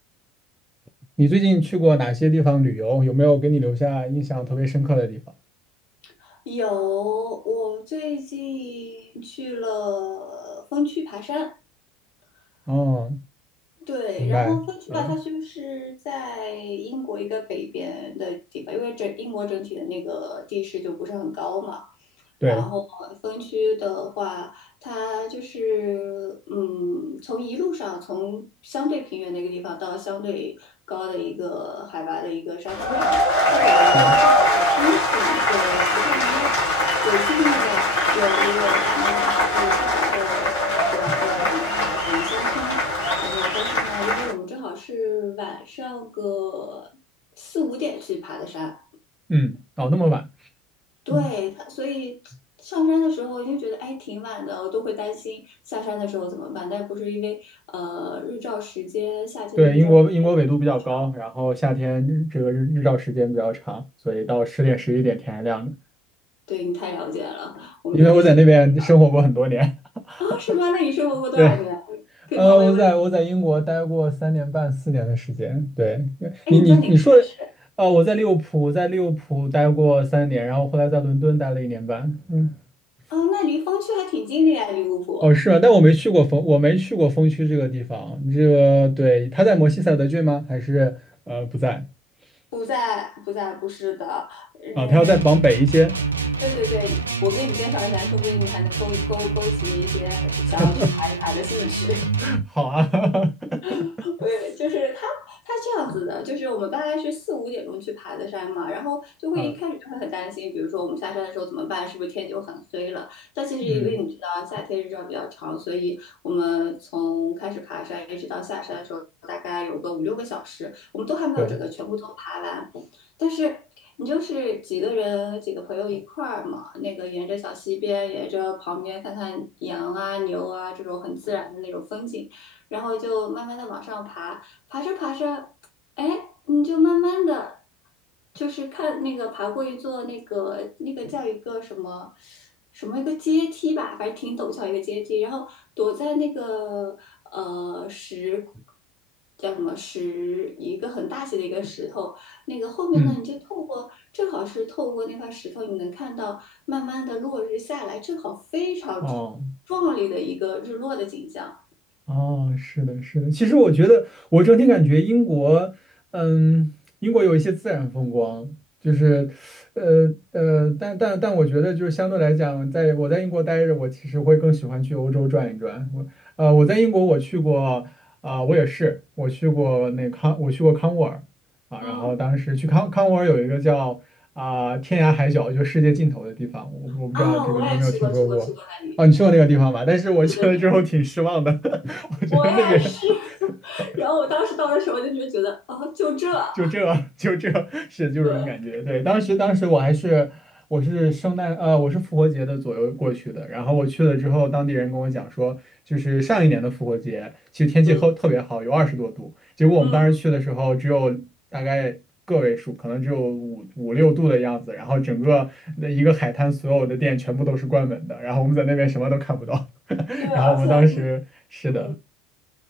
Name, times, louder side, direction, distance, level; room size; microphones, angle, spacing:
voice 1, 1.2-5.2 12.7-13.2 14.2-14.6 14.9-15.2 22.4-22.7 33.9-34.2 49.3-50.3 51.1-51.3 59.6-65.8 67.9-69.8 70.1-70.2 71.4-71.6 72.4-77.3 77.8-82.6 85.2-91.0 91.3-91.9 94.7-96.0 100.6-100.9 102.2-103.9 109.4-109.5 113.7-113.9 121.4-121.5 152.9-153.2 159.0-159.5 162.1-165.8 166.1-166.8 167.0-168.6 168.8-176.1 176.4-177.9 178.2-181.2 181.7-184.0 184.4-188.5 189.0-192.9 196.6-200.4 200.7-205.6 205.9-209.3 209.6-212.0 212.3-221.2 221.5-222.0, right 1 dB, 10° right, 0.4 m, -19 dB
voice 2, 6.0-11.6 13.9-21.9 22.4-40.6 40.9-42.8 43.2-46.9 47.4-48.8 51.1-52.2 52.6-59.9 60.9-61.0 66.5-68.3 68.8-68.9 70.2-71.8 72.3-72.9 76.5-77.0 83.1-85.3 92.5-95.1 96.4-102.1 103.6-122.8 123.2-135.5 136.0-137.6 138.3-142.5 142.7-148.5 149.4-159.1 159.7-161.6 181.8-182.1 187.1-189.0 190.2-190.5 192.3-196.7 198.2-198.5 207.8-208.1 209.8-210.0 220.2-221.0 221.7-222.0, left 5 dB, 65° left, 1.5 m, -27 dB
sound 1, 32.7-44.3, left 1 dB, 85° left, 2.0 m, -20 dB
sound 2, 95.0-102.5, right 5 dB, 90° right, 0.3 m, -25 dB
4.2 x 2.4 x 3.2 m
figure-of-eight pair, 75°, 0 cm